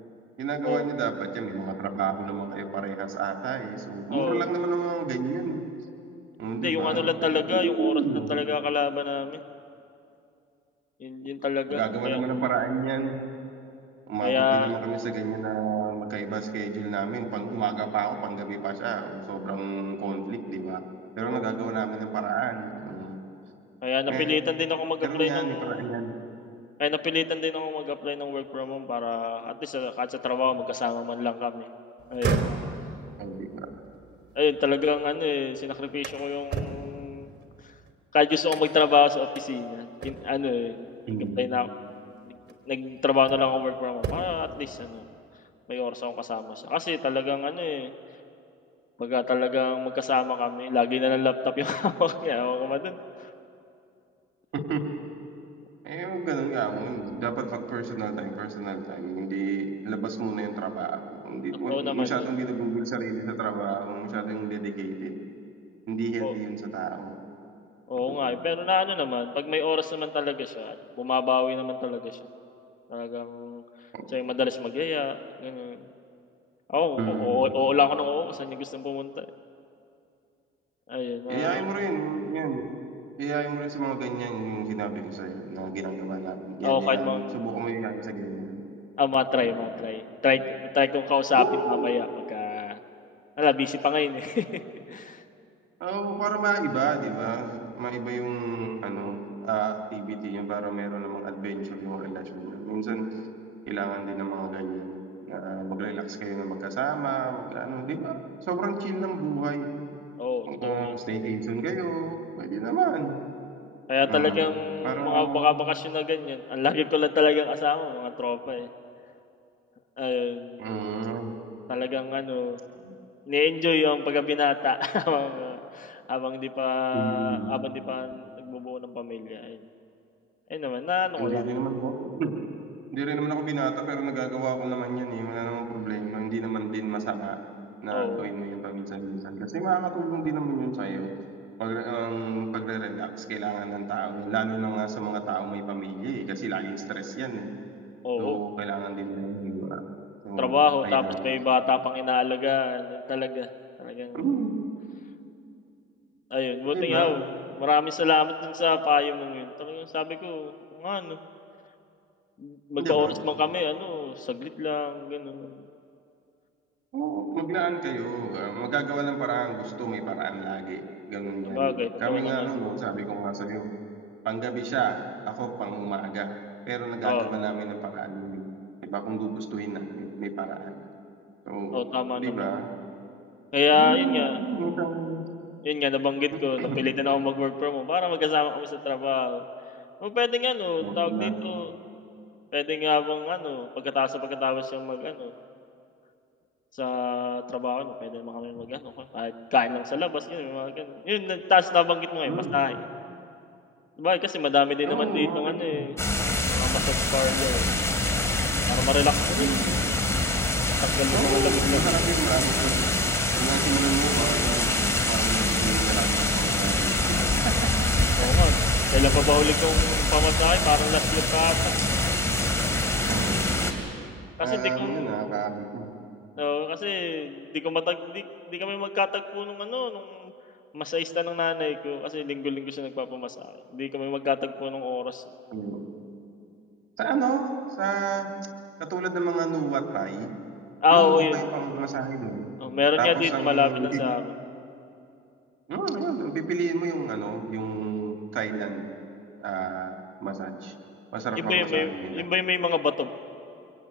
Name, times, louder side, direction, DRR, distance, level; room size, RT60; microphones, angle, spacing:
voice 1, 0.4-5.7 6.4-8.3 11.7-13.2 14.1-20.8 21.2-23.2 24.1-24.3 25.0-26.1 33.2-33.7 41.1-41.4 54.5-54.8 55.8-65.1 65.9-67.1 68.1-68.4 73.9-74.1 77.0-77.5 81.3-82.7 83.2-88.6 89.4-89.5 90.4-90.5 91.3-91.9 95.8-103.1 103.7-108.2 108.5-109.7 110.5-113.2 114.1-114.4 114.8-115.5 120.6-121.3 122.8-122.9 126.9-127.5 131.2-132.3 132.9-137.4 137.8-141.1 141.6-147.5 148.2-149.8 150.2-150.5 150.8-151.2 154.1-154.5 156.7-157.2 162.8-163.2 166.9-173.7 174.2-176.4 176.7-178.4 178.8-180.8 181.5-181.8 182.1-182.7 183.7-185.2 186.3-186.8 190.8-191.3 202.3-202.6 204.8-205.9 209.3-209.8 211.1-212.8 213.3-214.8 215.1-217.2 217.4-218.3 218.7-219.3 223.1-223.5 224.4-225.9 235.5-235.8 237.0-237.5 237.8-238.3 238.8-240.3 240.9-242.5 243.0-244.0 245.7-249.0 249.4-250.7 251.1-252.2, right 5 dB, 80° right, 4 dB, 2.6 m, -30 dB
voice 2, 4.1-4.5 6.6-7.9 8.3-9.4 11.0-12.2 14.2-14.7 21.2-21.5 23.8-25.9 26.8-31.7 32.1-32.6 34.3-37.3 38.1-40.8 41.1-41.7 42.3-42.4 42.7-45.0 45.7-47.9 49.0-53.3 61.7-62.3 66.2-66.3 67.9-72.2 72.9-73.6 74.1-75.8 76.7-79.2 80.9-81.6 86.6-87.4 89.0-92.8 93.4-94.6 94.9-95.2 110.2-110.9 113.9-118.7 120.0-120.6 121.7-122.6 123.3-129.6 130.5-131.5 137.9-138.3 148.0-148.4 150.4-153.5 153.8-154.3 156.3-161.2 162.4-165.6 171.5-172.5 177.0-177.3 181.7-182.5 183.5-184.4 185.6-189.4 190.0-191.7 192.5-195.3 196.7-202.8 204.0-205.9 206.4-207.7 208.7-209.6 210.8-211.9 218.2-218.5 218.9-221.7 224.4-225.2 226.4-230.3 230.7-233.5 233.7-235.2 240.8-241.4 242.6-244.3 251.4-253.1, left 5 dB, 40° left, 9 dB, 1.5 m, -26 dB
sound 1, 32.0-35.1 35.5-37.9 38.5-38.9 39.4-39.5 40.0-40.5 41.7-41.9 42.5-43.6 43.9-44.5, right 5 dB, 60° right, 3.0 m, -34 dB
sound 2, 206.0-223.7, left 1 dB, 15° left, 3.7 m, -24 dB
25.5 x 24.5 x 9.4 m, 2.6 s
cardioid pair, 90°, 20 cm